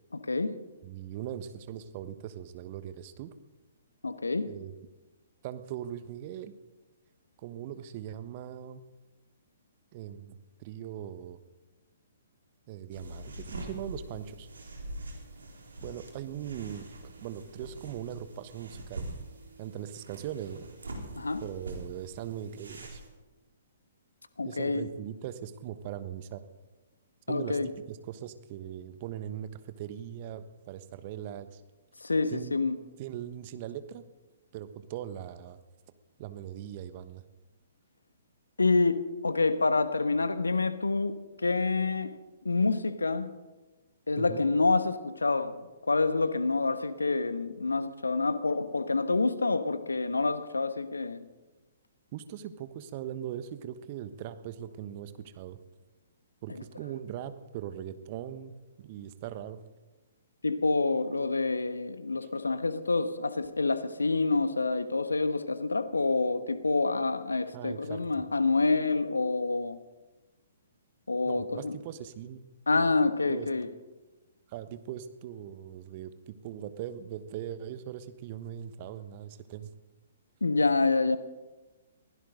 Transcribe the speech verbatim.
Ok, Y una de mis canciones favoritas es La Gloria eres tú. ok. Eh, Tanto Luis Miguel como uno que se llama eh, Trío eh, Diamante, ¿cómo se llaman Los Panchos? Bueno, hay un, bueno, Trío es como una agrupación musical. Cantan estas canciones, ¿no? Ajá. Pero están muy increíbles. Y Ok, están tranquilitas y es como para amenizar. Son de ok. las típicas cosas que ponen en una cafetería para estar relax, Sí, sí, sí. sin, sin, sin la letra, pero con toda la, la melodía y banda. Y, ok, para terminar, dime tú qué música es la que Ujú. no has escuchado. ¿Cuál es lo que no? Así que no has escuchado nada por, porque no te gusta o porque no lo has escuchado, así que... Justo hace poco estaba hablando de eso y creo que el trap es lo que no he escuchado, porque es como un rap, pero reggaetón y está raro. Tipo lo de los personajes estos, ases- el asesino, o sea, y todos ellos los que hacen trap, o tipo a, a Ah, este, ¿cómo se llama? exacto. Anuel o, o... No, más tipo asesino, Ah, ok, todo ok. esto. Ah, tipo estos de tipo batalla, batalla de gallos, ahora sí que yo no he entrado en nada de ese tema. Ya, ya, ya.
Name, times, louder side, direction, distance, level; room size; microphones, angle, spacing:
voice 1, 0.2-0.6 4.0-4.5 21.2-21.4 24.4-24.9 27.3-27.7 32.0-32.8 38.6-42.2 42.4-43.4 44.1-51.2 60.4-69.8 71.1-71.7 72.7-73.7 80.4-81.2, left 3 dB, 75° left, 1.2 m, -27 dB
voice 2, 0.8-3.3 4.5-4.7 5.4-6.5 7.4-8.8 9.9-11.4 12.7-14.5 15.8-19.1 19.6-20.7 21.4-23.0 24.4-26.4 27.3-31.6 32.3-32.5 33.0-34.0 34.5-35.6 36.2-37.2 44.2-44.4 52.1-55.6 56.4-59.6 67.5-68.2 71.2-72.4 72.7-72.9 73.3-73.5 74.5-79.7, right 10 dB, 35° right, 1.2 m, -40 dB
sound 1, 12.9-23.1, right 1 dB, 70° right, 3.7 m, -44 dB
22.0 x 16.0 x 3.9 m
figure-of-eight pair, 120°, 0 cm